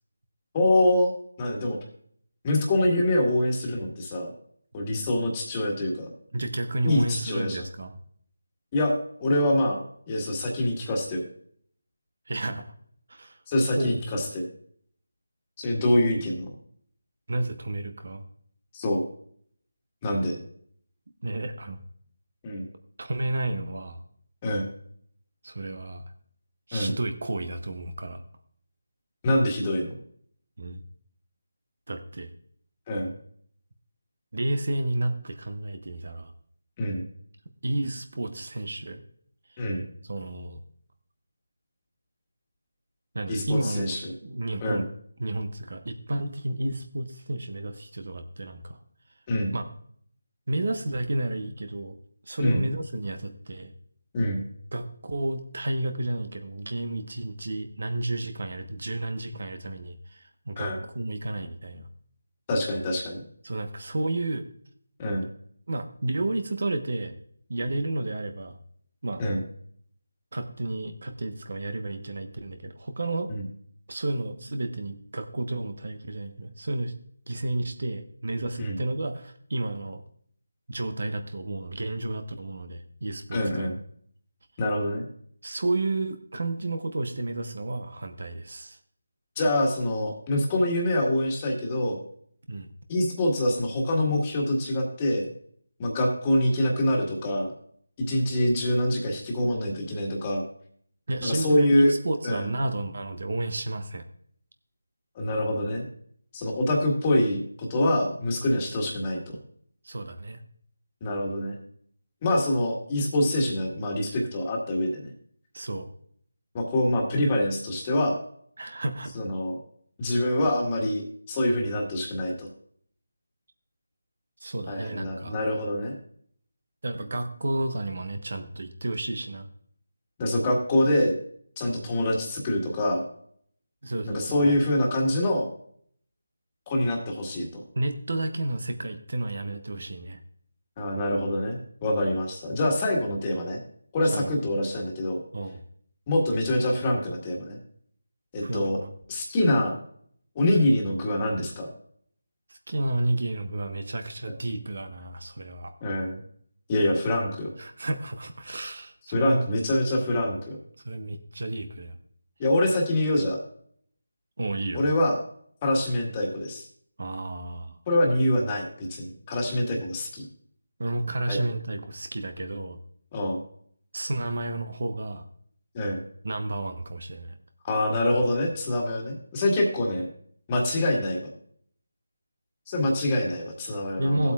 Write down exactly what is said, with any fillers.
おー、なんで、でも、息子の夢を応援するのってさ、こう理想の父親というか、じゃあ逆にいい応援する父親じゃん。んですか？いや、俺はまあ、いや、それ先に聞かせてよ。いや、それ先に聞かせて。それどういう意見なの？なぜ止めるか。そう。なんで？ね、あの、うん。止めないのは、うん。それは、うん。ひどい行為だと思うから。なんでひどいの？うん、だって、うん。冷静になって考えてみたら、うん。e スポーツ選手、うん。その、なんで e スポーツ選手。日本、うん、日本つうか、一般的に e スポーツ選手目指す人とかってなんか、うん、まあ、目指すだけならいいけど、それを目指すにあたって、うん、学校、大学じゃないけど、ゲーム一日何十時間やる、十何時間やるために、もう学校も行かないみたいな。うん、確かに確かに。そう、なんかそういう、うん、まあ、両立取れてやれるのであれば、まあ、うん、勝手に、勝手に使うやればいいってのは言ってるんだけど、他の、うん、そういうのを全てに学校とかも大学じゃないけど、そういうのを犠牲にして目指すっていうのが、今の状態だと思うの、現状だと思うので、e スポーツで、うんうん。なるほどね。そういう感じのことをして目指すのは反対です。じゃあ、その、息子の夢は応援したいけど、うん、e スポーツはその他の目標と違って、まあ、学校に行けなくなるとか、一日十何時間引きこもんないといけないとか、いや、なんかそういう。e スポーツはナードなので応援しません。うん、なるほどね。そのオタクっぽいことは息子にはしてほしくないと。そうだね。なるほどね。まあその e スポーツ選手にはまあリスペクトはあった上でね。そう。まあこうまあプリファレンスとしてはその自分はあんまりそういう風になってほしくないと。そうだね。はい、なんか な, なるほどね。やっぱ学校とかにもねちゃんと行ってほしいしな。だそう学校でちゃんと友達作るとか、そうなんかそういう風な感じの子になってほしいと。ネットだけの世界ってのはやめてほしいね。ああ、なるほどね。わかりました。じゃあ最後のテーマね。これはサクッと終わらせたいんだけど、うんうん、もっとめちゃめちゃフランクなテーマね。えっと、うん、好きなおにぎりの具は何ですか？好きなおにぎりの具はめちゃくちゃディープだな、それは。うん。いやいや、フランクよ。フランク、めちゃめちゃフランクよ。それめっちゃディープだよ。いや、俺先に言おうじゃん。おう、いいよ。俺は、からし明太子です。ああ。これは理由はない、別に。からし明太子が好き。俺もからし明太子好きだけど、はい、ツナマヨの方がナンバーワンかもしれない。ああ、なるほどね。ツナマヨね。それ結構ね、間違いないわ。それ間違いないわ、ツナマヨナンバーワン。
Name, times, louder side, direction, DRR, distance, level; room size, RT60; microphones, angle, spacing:
voice 1, 0.5-1.1 1.4-1.8 2.4-4.3 4.7-6.1 6.8-7.6 8.7-9.8 10.1-11.2 13.5-14.5 15.6-16.5 18.7-19.0 20.0-20.4 22.4-22.7 24.4-24.7 26.7-26.9 29.2-29.9 32.9-33.1 36.8-37.0 39.6-39.8 43.3-44.0 44.6-44.8 49.3-49.5 52.4-52.6 54.1-54.5 60.6-60.8 62.5-63.2 65.0-65.3 69.2-69.4 73.3-73.4 78.6-78.8 83.3-83.7 84.6-85.0 89.3-92.0 92.9-95.3 95.8-97.5 98.1-100.4 101.2-101.9 102.2-102.5 105.1-105.8 106.3-109.3 111.0-111.6 112.2-115.1 116.5-118.1 119.1-119.5 120.0-122.5 124.7-125.9 130.2-131.1 131.6-133.0 134.0-135.5 136.7-137.6 140.8-143.6 143.9-145.2 146.1-147.6 148.3-148.8 149.1-149.7 150.3-151.7 155.8-156.2 156.7-157.5 159.1-160.6 162.4-163.4 164.7-165.2 165.6-166.7 167.9-170.2 171.3-171.4 173.1-173.4 175.7-176.0 177.6-180.1 180.5-181.3 182.7-184.3, left 1 dB, 20° left, 0 dB, 1.8 m, -25 dB
voice 2, 6.3-7.9 12.3-12.7 13.1-13.4 13.7-13.9 17.3-18.2 21.2-21.8 23.0-24.0 25.4-26.0 26.7-28.2 30.6-30.8 31.9-32.3 34.3-36.3 37.6-39.0 40.1-40.6 43.1-44.0 44.2-44.8 45.2-48.8 49.5-49.6 50.5-52.0 52.3-53.7 54.7-60.7 60.9-61.9 63.4-64.4 65.7-67.1 67.5-68.6 69.0-69.2 70.3-73.3 73.9-77.0 77.3-80.0 80.7-83.7 85.4-88.8 92.5-92.7 101.1-104.0 109.8-110.4 115.5-115.9 118.6-119.2 124.4-125.3 126.8-129.5 133.8-134.6 137.7-140.2 144.1-144.3 144.6-144.7 145.3-145.6 148.4-148.9 152.5-155.7 157.6-159.5 160.8-161.9 164.4-164.9 167.0-167.8 170.8-172.8 173.9-175.2 176.2-177.3 184.0-184.3, right 2 dB, 60° right, 7 dB, 1.1 m, -31 dB
16.0 x 8.2 x 2.4 m, 0.62 s
figure-of-eight pair, 165°, 0 cm